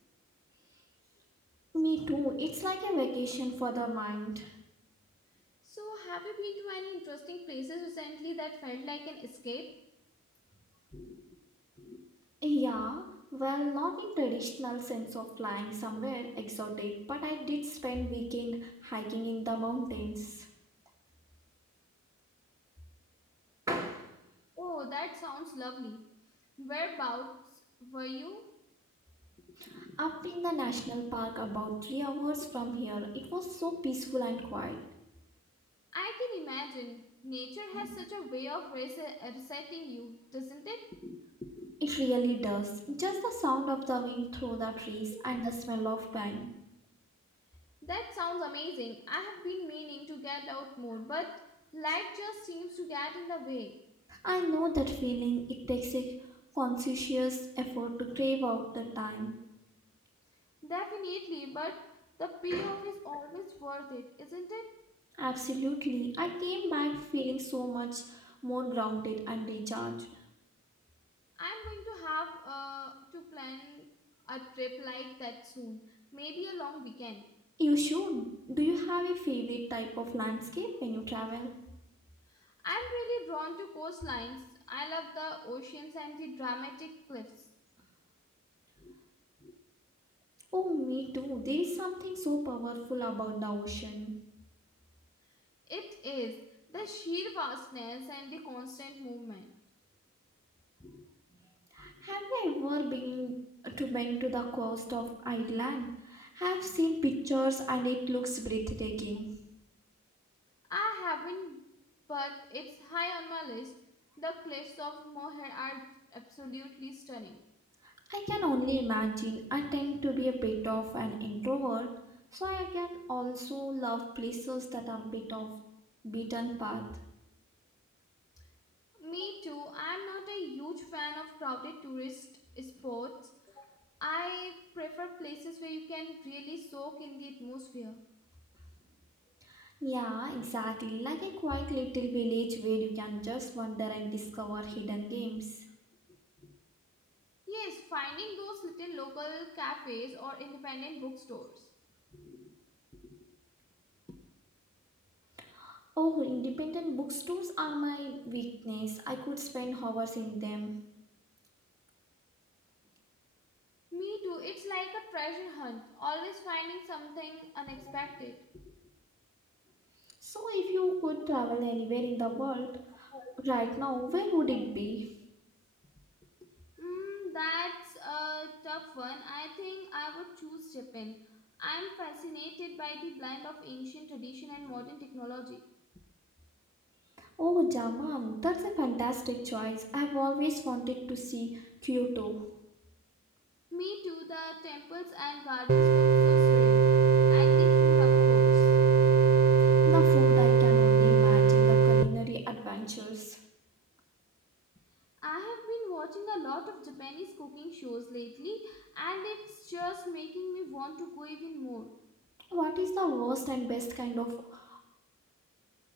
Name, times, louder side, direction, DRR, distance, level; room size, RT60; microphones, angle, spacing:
voice 1, 1.7-4.5 12.4-13.0 13.3-20.5 23.7-24.1 29.6-34.8 37.7-38.0 41.8-46.5 54.1-56.1 56.5-59.3 62.5-62.7 65.2-70.1 77.6-81.5 90.5-94.1 101.7-103.4 103.6-109.3 117.8-121.9 122.3-125.5 126.0-126.8 139.5-145.6 155.4-160.7 170.2-172.7 173.0-173.1 173.4-175.0 187.2-192.4 199.6-203.4 212.5-214.9, equal, 15° right, 1 dB, 2.7 m, -34 dB
voice 2, 5.6-9.6 10.9-11.2 11.8-12.0 24.6-26.0 26.6-27.3 27.8-28.4 29.7-30.0 30.6-30.7 33.4-33.6 35.9-41.2 41.6-41.7 45.1-45.2 47.8-51.3 51.7-53.7 60.6-61.7 62.2-64.6 71.4-73.8 74.3-75.8 76.1-77.2 82.4-84.4 84.7-87.3 88.8-88.9 89.4-89.5 95.7-96.3 96.7-99.5 100.8-101.1 101.8-101.9 110.7-111.6 112.1-113.7 114.2-115.8 116.1-117.4 118.3-118.5 128.9-132.3 132.6-133.1 133.5-133.8 134.0-138.0 147.5-151.7 152.1-152.5 153.0-153.2 158.1-158.4 163.9-168.3 168.6-168.7 172.3-172.4 173.1-173.3 174.5-174.6 176.8-181.2 181.6-185.6 193.7-196.8 197.3-198.7 205.2-211.9, left 2 dB, 15° left, 1 dB, 1.1 m, -40 dB
sound 1, 195.7-202.0, right 6 dB, 45° right, 0.7 m, -21 dB
17.0 x 9.3 x 7.6 m, 0.85 s
head